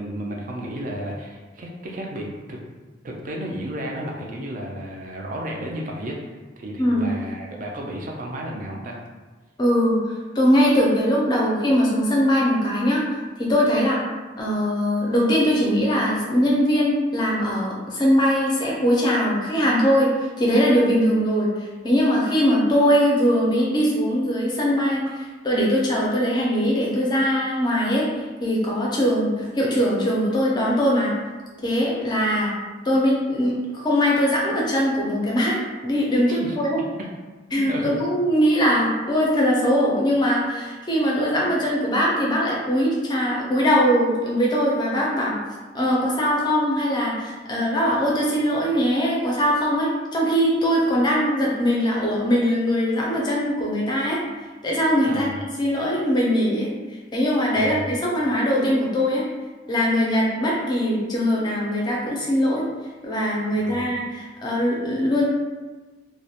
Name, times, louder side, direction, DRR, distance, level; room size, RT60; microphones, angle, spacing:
voice 1, 0.0-2.6 3.0-6.2 6.6-9.0 36.3-37.1 37.5-38.0 55.0-55.4 57.5-57.9 63.5-64.0, right 1 dB, 40° right, -1 dB, 0.4 m, -33 dB
voice 2, 6.8-7.1 9.6-13.0 13.4-14.0 14.4-20.1 20.4-31.1 31.6-32.5 32.8-36.8 37.5-45.3 45.7-54.2 54.6-56.7 57.1-59.2 59.7-62.6 63.0-65.2, equal, 20° left, -4 dB, 0.5 m, -21 dB
2.3 x 2.0 x 2.7 m, 1.3 s
head